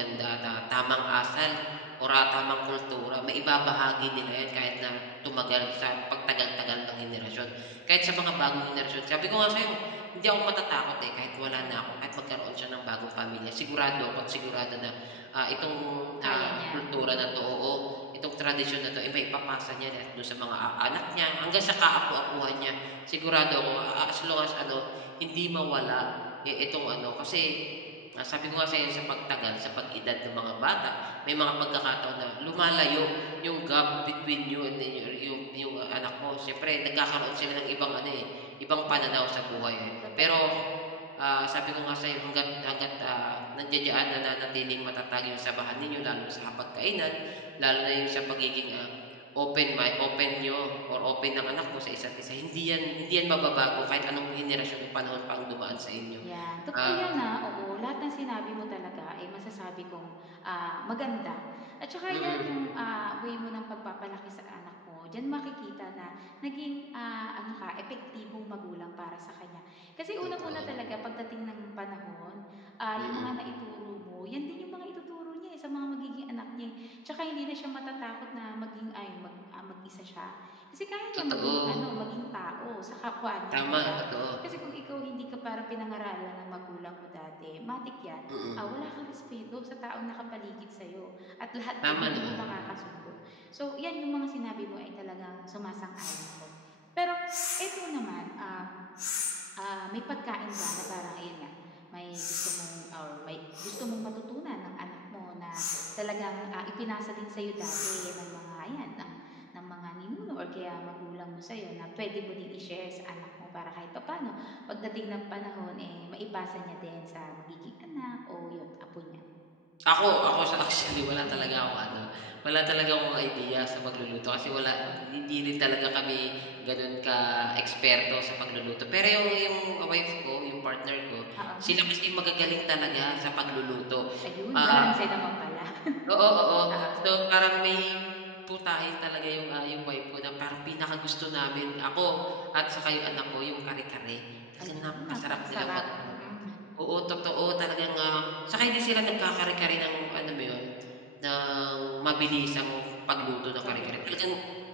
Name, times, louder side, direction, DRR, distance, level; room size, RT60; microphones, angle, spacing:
voice 1, 0.0-1.6 2.0-11.8 12.2-17.8 18.2-26.1 26.4-27.6 28.1-39.9 40.2-40.6 41.2-48.9 49.3-56.4 56.7-57.0 62.1-62.4 70.5-70.7 73.0-73.3 81.3-81.8 83.5-84.4 88.3-88.6 91.8-92.3 119.8-131.2 131.6-134.3 134.5-134.9 136.1-136.7 137.0-138.0 138.5-144.2 144.5-144.9 145.5-145.8 146.8-150.7 151.2-154.4, right 3 dB, 65° right, 3 dB, 0.8 m, -30 dB
voice 2, 11.4-11.8 16.2-17.3 40.2-40.4 56.2-84.0 84.3-97.2 97.6-98.7 99.6-119.2 121.2-121.5 124.9-125.0 131.4-131.8 134.2-136.1 136.7-137.0 144.6-146.6 153.6-153.9, equal, ahead, -2 dB, 0.7 m, -39 dB
sound 1, 96.0-96.2 97.3-97.7 99.0-99.3 100.5-100.9 102.1-102.6 103.5-103.9 105.5-105.9 107.6-108.1, left 6 dB, 90° left, 1.4 m, -35 dB
12.5 x 12.5 x 2.5 m, 2.5 s
head